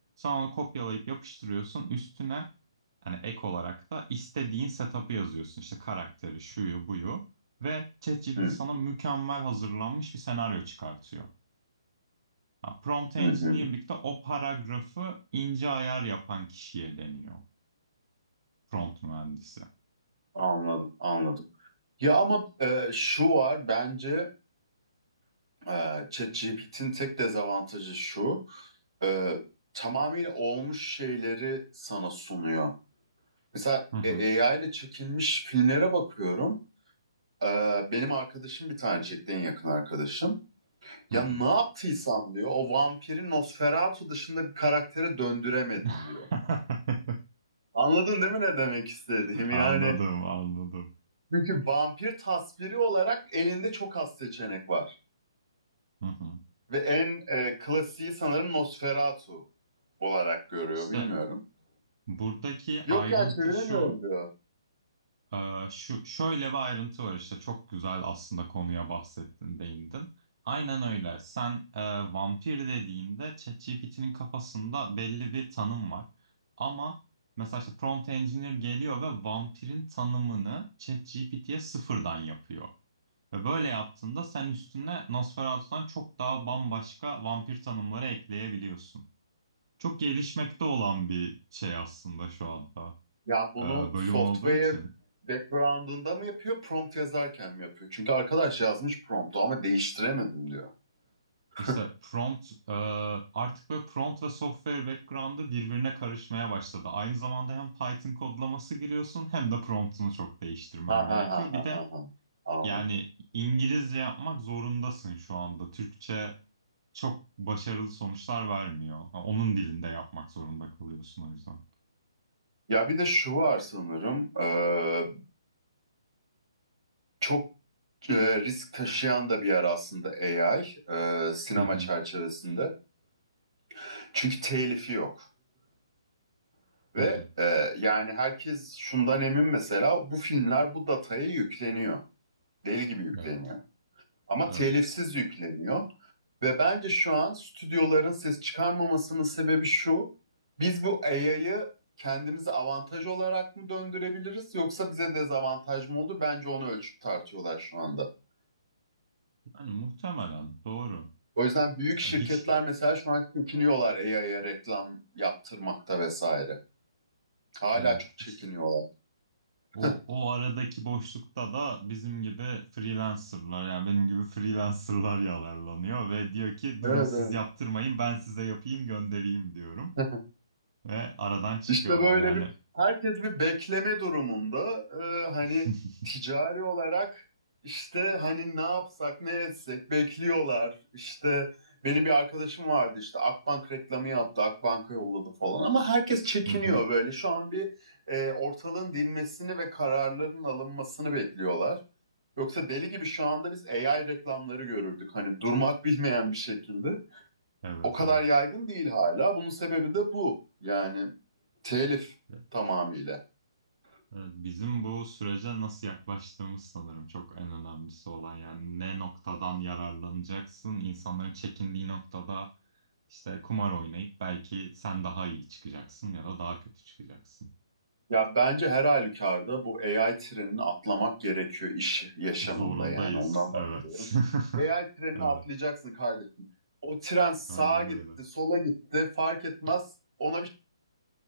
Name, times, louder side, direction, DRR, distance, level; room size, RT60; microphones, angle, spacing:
voice 1, 0.2-2.5 3.0-7.2 7.6-11.3 12.6-17.4 18.7-19.7 33.9-34.2 41.1-41.4 45.8-47.2 49.5-50.9 56.0-56.4 60.7-61.1 62.1-63.9 65.3-70.1 70.4-76.1 76.6-77.0 77.4-82.7 83.3-89.0 89.8-92.9 93.6-94.9 101.6-111.8 112.6-113.1 113.3-116.4 116.9-121.6 131.6-131.9 137.0-137.1 143.1-143.4 144.5-144.7 159.5-161.1 162.0-162.4 167.7-168.3 169.7-179.9 180.8-182.5 185.4-186.0 196.5-196.8 207.6-208.2 214.1-222.5 223.1-226.6 226.8-227.5 232.4-234.7 235.1-235.4 237.5-238.2, right 5 dB, 55° right, 4 dB, 0.5 m, -33 dB
voice 2, 13.2-13.7 20.3-21.4 22.0-24.3 25.7-28.7 29.0-29.4 29.7-32.7 33.5-36.6 37.4-40.4 40.8-46.2 47.7-49.9 51.3-54.8 56.7-59.4 60.0-61.4 62.9-64.3 93.3-93.9 94.1-94.7 95.3-100.7 101.6-101.8 110.9-112.0 112.5-112.8 122.7-125.1 127.2-127.4 128.0-132.7 133.7-135.1 136.9-142.0 142.6-143.6 144.3-145.8 146.4-150.1 150.6-151.7 152.0-158.1 161.4-166.6 167.6-168.8 169.8-169.9 176.8-177.3 180.0-180.2 181.7-182.4 182.8-185.7 186.1-187.2 187.6-191.5 191.8-197.7 198.1-201.8 202.4-207.0 207.8-210.3 210.6-211.1 211.6-212.1 212.5-213.2 228.1-233.5 233.8-234.0 234.6-236.2 236.8-239.8 240.2-240.5, right 2 dB, 75° right, 2 dB, 1.9 m, -29 dB
6.4 x 2.5 x 2.9 m, 0.28 s
hypercardioid pair, 150°, 3 cm